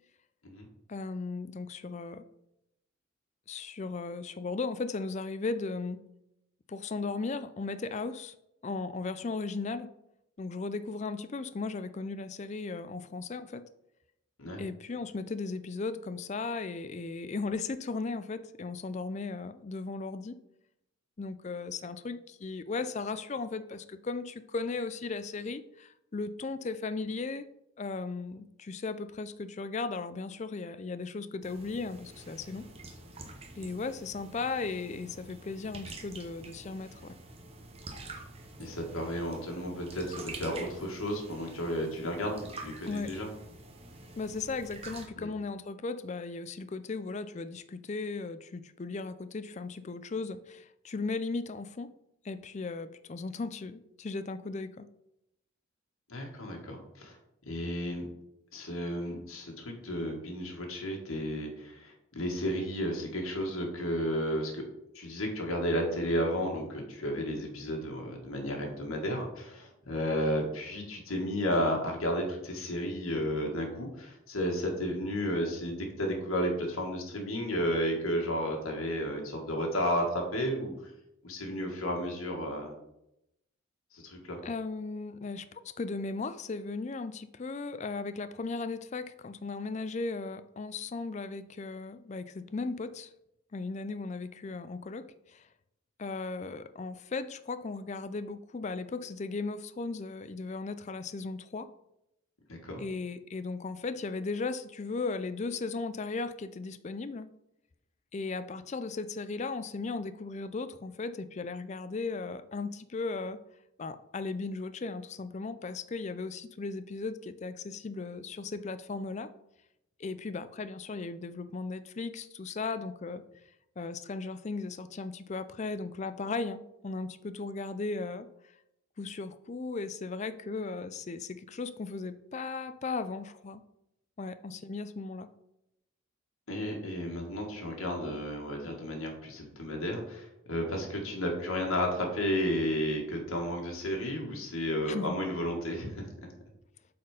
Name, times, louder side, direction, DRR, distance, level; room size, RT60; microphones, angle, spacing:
voice 1, 0.9-2.2 3.5-6.0 6.7-8.3 8.6-9.9 10.4-13.6 14.6-20.3 21.2-27.5 27.8-32.7 33.6-37.2 42.8-43.1 44.2-51.9 52.2-54.9 84.4-93.1 93.5-95.5 96.0-101.7 102.8-107.3 108.1-113.4 113.8-119.3 120.0-123.2 123.8-128.3 129.0-133.6 134.2-135.3 144.9-145.2, left 3 dB, 35° left, 12 dB, 0.4 m, -36 dB
sound 1, 31.4-45.1, right 3 dB, 30° right, 0.9 m, -47 dB
voice 2, 38.6-43.3 45.2-45.3 56.1-57.1 57.5-58.0 58.5-64.6 65.0-80.7 81.2-82.7 83.9-84.4 102.5-102.8 136.5-146.0, equal, 85° left, 1 dB, 1.8 m, -32 dB
7.9 x 4.3 x 5.0 m, 0.83 s
head